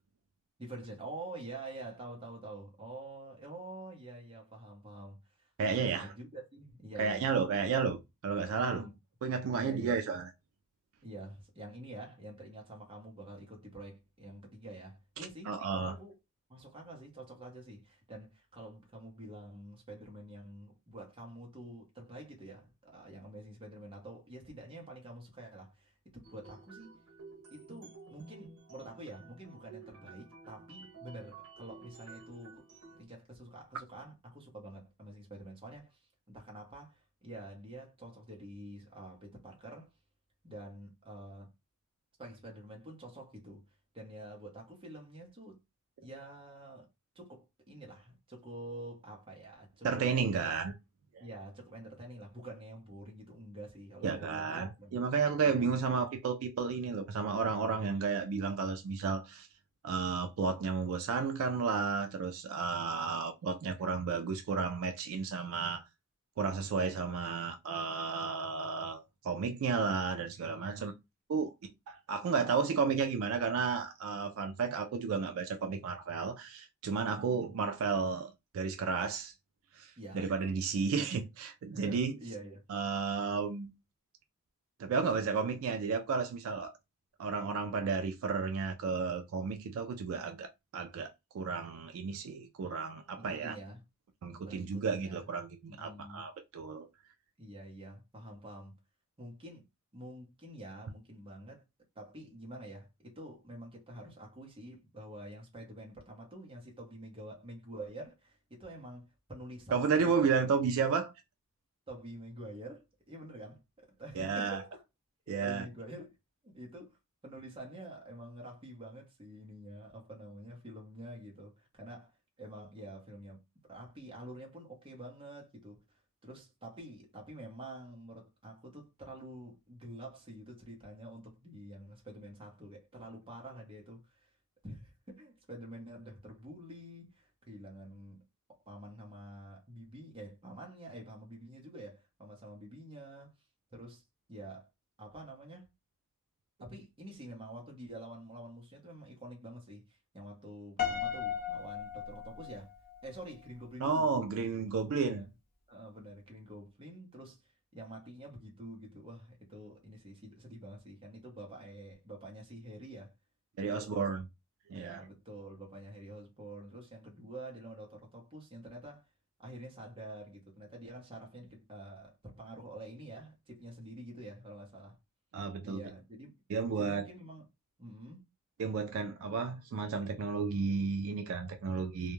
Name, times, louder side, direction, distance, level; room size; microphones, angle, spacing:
voice 1, 0.6-7.3 8.6-8.9 9.5-10.0 11.0-16.1 16.5-27.0 27.5-39.9 40.4-41.5 42.2-45.6 46.0-46.9 47.1-50.5 51.2-55.7 70.5-70.9 77.1-77.6 80.0-80.3 81.7-82.6 93.1-93.8 94.4-95.3 95.7-96.3 97.4-98.7 99.2-99.6 99.9-101.6 101.9-110.3 111.9-113.6 114.0-114.8 115.3-116.2 116.4-117.0 117.2-123.4 123.7-134.3 134.6-138.2 138.7-143.3 143.7-144.0 144.3-144.7 145.0-145.7 146.6-152.7 153.0-154.1 155.0-155.3 155.7-163.1 163.6-164.2 164.7-169.1 169.4-175.0 175.6-176.3 176.8-177.4 177.8-178.3, right 1 dB, 25° right, 0.7 m, -48 dB
voice 2, 5.6-6.1 7.0-8.0 8.2-8.9 9.2-10.3 15.2-16.0 49.8-50.7 51.1-51.2 54.0-59.5 59.8-65.8 66.4-70.9 71.3-71.5 71.9-79.3 79.7-82.1 82.7-83.7 84.8-86.7 87.2-93.5 94.2-96.9 109.7-111.1 114.2-114.6 115.3-115.7 153.8-155.2 163.6-164.2 164.7-165.0 175.3-175.8 176.5-177.1 178.6-182.1, right 5 dB, 65° right, 0.3 m, -32 dB
sound 1, 26.2-33.0, right 4 dB, 85° right, 1.0 m, -53 dB
Piano, 150.8-153.0, left 8 dB, 40° left, 0.5 m, -36 dB
2.3 x 2.1 x 3.0 m
head